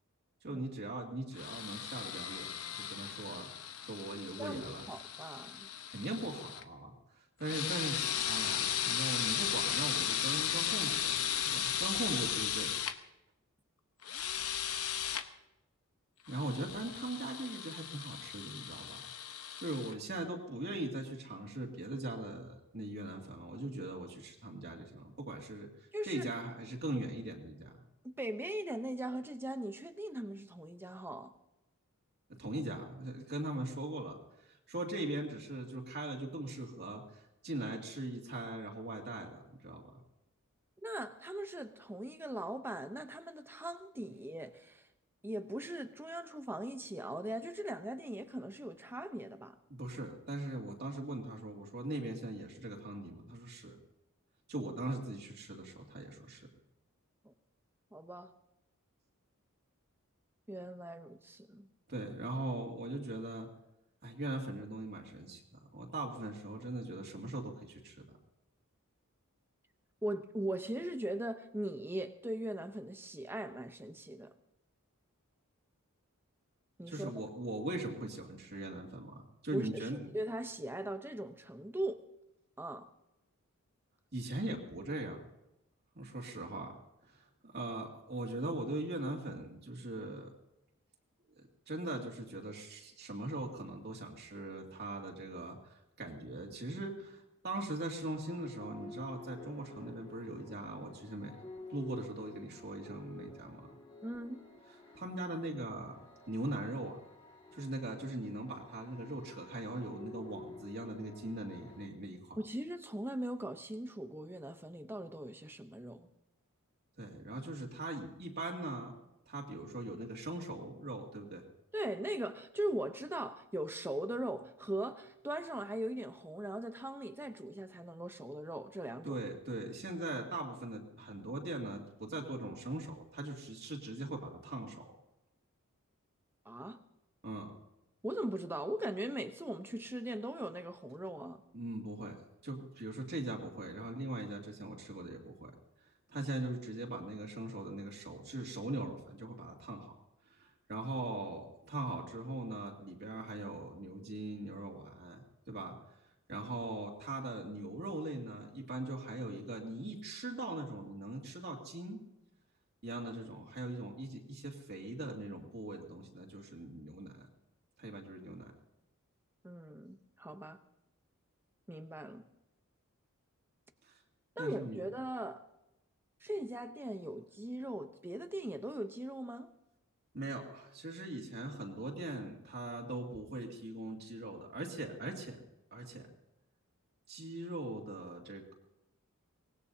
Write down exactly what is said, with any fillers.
就你只要你只要能下得了脸，就跟他说说我你的胃了，好吧？肯定不好啊。但是但是哎呀，那你不管，那我就跟监控去，监控就对对。然后我觉得，反正他们家就一直还挺好吃的，你知道吧？就是我现在都不愿意再去尝试别的家的那越南粉了，我就觉得我去吃他们家就行了，不管是这家还是更远一点的那家。北边一点那家和这家，你确定他们是同一家哈？同一家，跟他们说过了，说这边只是就是开了就更适合进来吃一餐然后外带的，你知道吧？那他们是同一个老板，那他们的汤底也不是中央厨房一起熬的呀，就这两家店也可能是有差别的吧？不是，但是我当时问他说，我说那边现在也是这个汤底吗？他说是，就我当时自己去吃的时候，他也说是。好吧，原来如此。对，然后我就觉得，哎，越南粉这东西蛮神奇的，我大部分时候真的觉得什么时候都可以去吃的。我我其实是觉得你对越南粉的喜爱蛮神奇的。就是我我为什么会喜欢吃越南粉吗？就是你觉得你对它喜爱到这种程度啊？以前也不这样，说实话，呃，我觉得我对越南粉就是真的就是觉得什么时候可能都想吃它的这个感觉。其实当时在市中心的时候，你知道在中国城那边不是有一家，我之前每路过的时候都会跟你说一声那家吗？嗯，他们家的那个牛腩肉啊，就是那个就是你能把它那个肉扯开，然后有那个网子一样的那个筋的那那那一块。我其实从来没有搞清楚过越南粉里到底都有些什么肉。对，然后就是它一般呢，它比如说有那个生熟肉，对不对？对，那个就是我知道有熟的肉和端上来还有一点红，然后在汤里再煮一下才能够熟的肉，这两种。对对，现在大部分的很多店呢不再做这种生熟，它就是是直接会把它烫熟。啊？嗯。我怎么不知道？我感觉每次我们去吃的店都有那个红肉啊。嗯，不会，就比如说这家不会，然后另外一家之前我吃过的也不会。他现在就是直接把那个生熟的那个熟是熟牛肉粉，就会把它烫好，然后烫好之后呢，里边还有牛筋、牛肉丸，对吧？然后它的牛肉类呢，一般就还有一个，你一吃到那种你能吃到筋一样的这种，还有一种一些一些肥的那种部位的东西呢，就是牛腩，它一般就是牛腩。嗯，好吧，明白了。但我觉得。这家店有鸡肉，别的店也都有鸡肉吗？没有，其实以前很多店它都不会提供鸡肉的，而且而且而且，鸡肉的这个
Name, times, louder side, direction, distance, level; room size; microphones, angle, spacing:
voice 1, 0.4-3.5 3.8-4.8 5.7-8.0 8.2-12.7 16.3-25.7 26.0-27.8 32.4-34.2 34.7-37.0 37.4-40.0 49.7-53.8 54.5-56.5 61.9-63.5 64.0-65.4 65.7-68.0 76.9-80.1 84.1-85.2 85.9-86.7 87.1-90.3 91.4-95.6 96.0-101.4 101.7-103.6 104.9-106.0 106.3-107.0 107.5-112.4 117.0-118.9 119.3-121.4 129.0-134.9 137.2-137.5 141.5-142.2 142.4-145.5 146.1-149.9 150.4-155.7 156.3-162.0 162.8-167.3 167.8-168.5 173.8-173.9 174.4-174.8 180.1-185.4 185.7-186.1 187.1-188.5, right 1 dB, 50° right, 2.5 m, -41 dB
sound 1, 1.4-6.6 7.4-12.9 14.0-15.2 16.3-19.9, left 9 dB, 75° left, 1.0 m, -36 dB
voice 2, 4.4-5.7 25.9-26.3 28.0-31.3 40.8-44.9 45.2-49.6 57.2-57.3 57.9-58.3 60.5-61.7 70.0-74.3 76.8-77.1 79.5-82.0 82.6-82.9 104.0-104.4 112.4-116.1 121.7-129.2 136.4-136.8 138.0-141.4 169.4-170.6 171.7-172.3 174.4-175.4 176.2-179.5, right 1 dB, 10° right, 0.8 m, -40 dB
sound 2, 98.1-111.9, left 2 dB, 20° left, 2.0 m, -53 dB
24.0 x 19.0 x 2.8 m
head